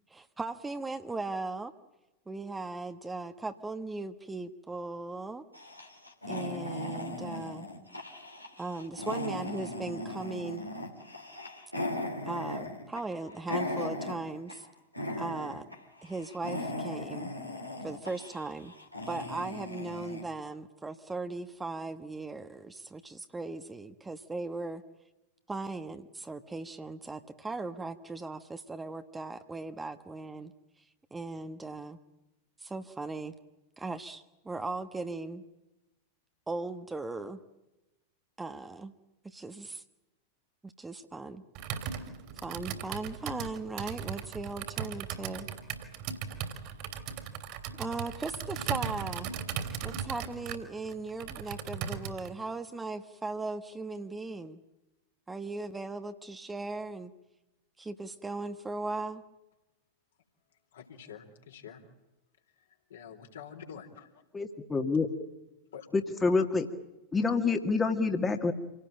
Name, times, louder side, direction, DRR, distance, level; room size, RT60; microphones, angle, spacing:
voice 1, 0.1-1.7 2.3-5.4 6.3-7.7 8.6-10.7 12.2-14.7 15.2-15.6 16.0-17.3 17.8-18.7 19.1-24.8 25.5-30.5 31.1-32.0 32.6-33.3 33.8-35.4 36.5-37.4 38.4-38.9 39.2-39.8 40.6-41.4 42.4-45.5 47.8-49.3 49.8-54.6 55.3-57.1 57.8-59.2, right 3 dB, 10° right, 8 dB, 1.2 m, -38 dB
Growled Dog, 5.5-14.6 14.9-15.8 16.0-20.2, left 1 dB, 90° left, 3.1 m, -38 dB
Computer keyboard, 41.5-52.3, right 7 dB, 45° right, 3.3 m, -37 dB
voice 2, 60.7-61.8 62.6-62.7 62.9-64.2 65.7-65.9, left 7 dB, 65° left, 3 dB, 3.7 m, -47 dB
voice 3, 64.3-65.1 65.9-66.7 67.1-68.5, left 4 dB, 15° left, 6 dB, 1.9 m, -27 dB
27.0 x 18.0 x 8.8 m, 0.99 s
figure-of-eight pair, 90°, 0 cm